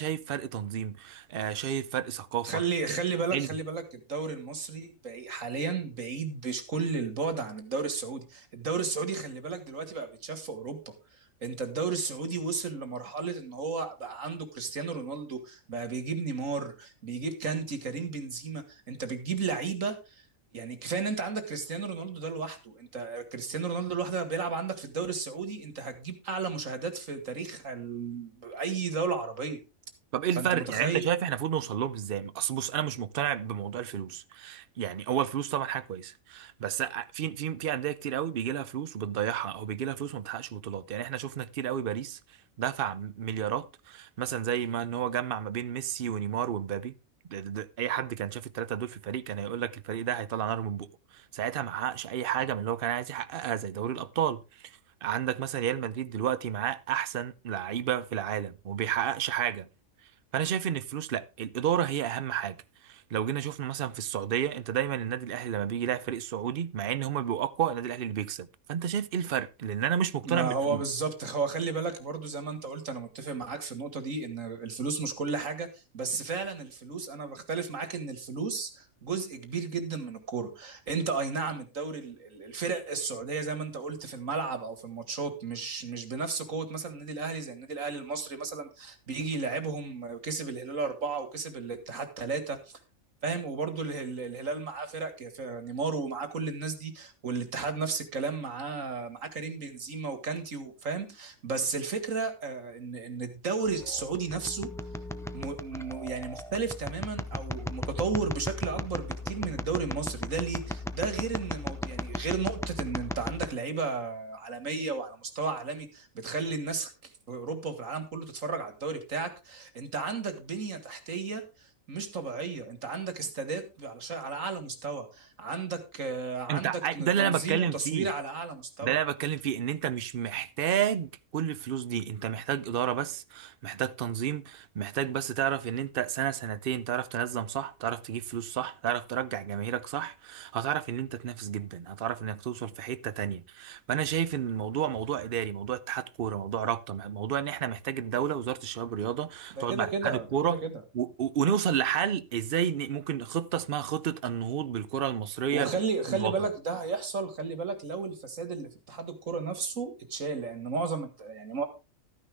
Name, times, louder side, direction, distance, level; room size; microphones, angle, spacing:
voice 1, 0.0-2.6 3.3-3.5 30.1-42.2 42.6-46.9 47.3-50.9 51.1-59.7 60.3-62.6 62.8-70.8 126.5-128.1 128.8-150.6 150.9-155.7 156.1-156.3, right 10 dB, 50° right, 0.8 m, -31 dB
voice 2, 2.4-10.9 11.4-20.2 20.5-29.6 30.4-31.1 70.2-75.7 75.9-92.6 93.2-104.7 105.3-121.4 121.9-129.0 149.5-150.8 155.5-161.7, right 4 dB, 70° right, 2.2 m, -33 dB
sound 1, 103.7-113.5, left 1 dB, 5° left, 0.4 m, -36 dB
13.5 x 9.9 x 3.5 m
omnidirectional pair, 1.4 m